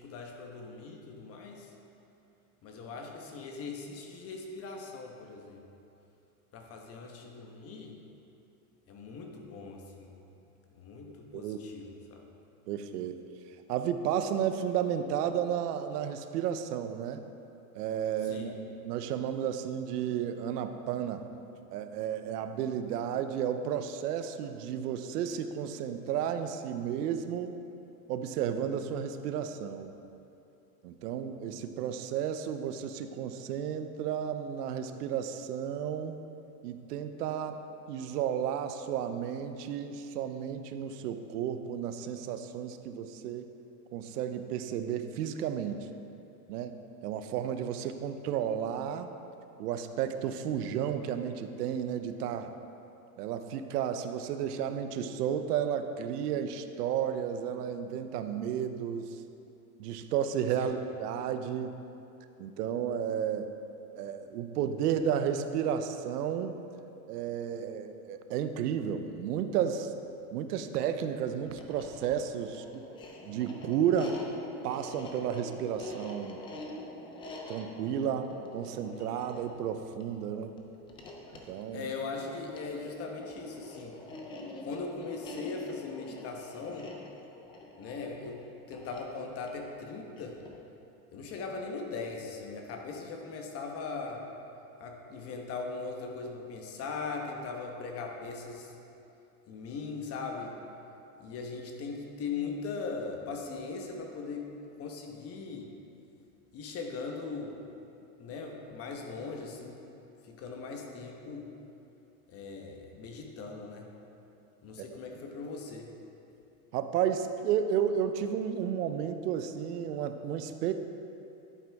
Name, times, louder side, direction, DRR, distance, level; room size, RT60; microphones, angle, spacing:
voice 1, 0.0-1.7 2.6-5.6 6.5-8.0 8.9-10.2 10.7-12.3 18.2-18.6 60.6-60.8 81.7-84.0 84.6-87.0 87.8-90.4 91.1-94.3 94.8-98.7 99.5-100.6 101.2-104.5 104.8-105.7 106.5-107.6 108.2-109.8 110.2-111.5 112.3-113.9 114.6-116.0, left 4 dB, 30° left, 2 dB, 1.1 m, -40 dB
voice 2, 12.7-13.2 13.7-17.2 17.7-18.5 18.8-21.2 21.7-27.6 28.1-29.9 30.8-36.2 36.6-43.5 43.9-45.9 46.5-49.1 49.6-52.5 53.2-59.2 59.8-61.8 62.4-63.5 64.0-66.6 67.1-69.9 70.3-72.8 73.2-74.2 74.6-76.4 77.5-80.6 81.3-81.9 114.8-114.9 116.7-120.7, right 8 dB, 85° right, 9 dB, 0.8 m, -32 dB
sound 1, 71.4-90.7, left 1 dB, 10° left, 0.3 m, -46 dB
11.5 x 9.1 x 3.5 m, 2.8 s
supercardioid pair, 150°, 46 cm